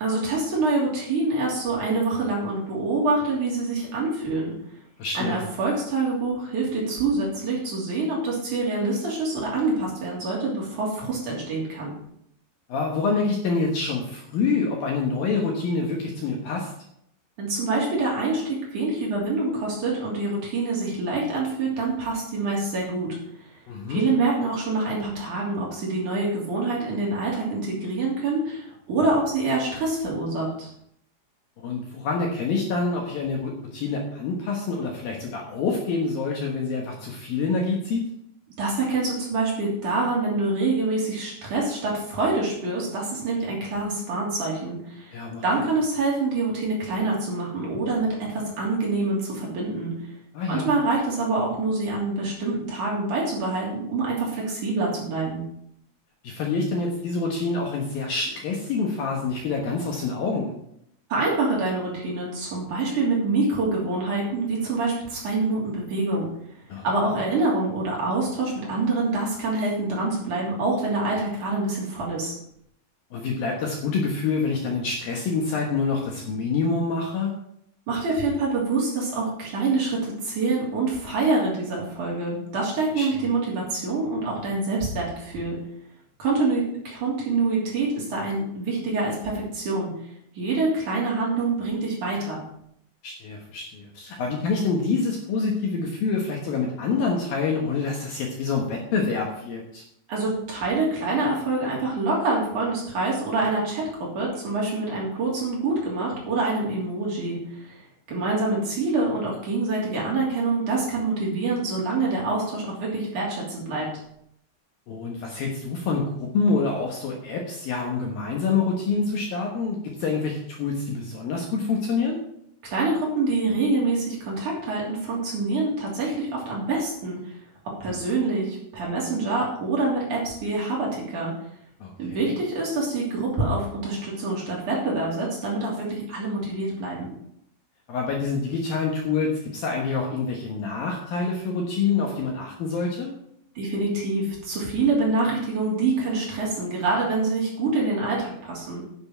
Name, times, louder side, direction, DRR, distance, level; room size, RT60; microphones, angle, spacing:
voice 1, 0.0-4.5 5.1-11.9 17.4-23.2 23.9-30.7 38.6-45.1 45.4-49.9 50.5-55.4 61.1-66.3 66.8-72.4 77.9-85.6 86.2-89.9 90.3-92.4 100.1-107.8 108.1-113.9 122.6-127.4 127.8-131.3 132.0-137.1 143.6-148.8, right 3 dB, 45° right, -4 dB, 4.0 m, -26 dB
voice 2, 5.0-5.4 12.7-16.7 23.7-24.0 31.6-38.0 45.1-45.7 50.3-50.7 56.2-60.5 66.7-67.1 73.1-77.3 83.0-83.2 93.0-99.8 114.9-122.2 131.8-132.4 137.9-143.1, left 4 dB, 65° left, 0 dB, 2.6 m, -26 dB
10.5 x 7.0 x 5.9 m, 0.73 s
omnidirectional pair, 5.4 m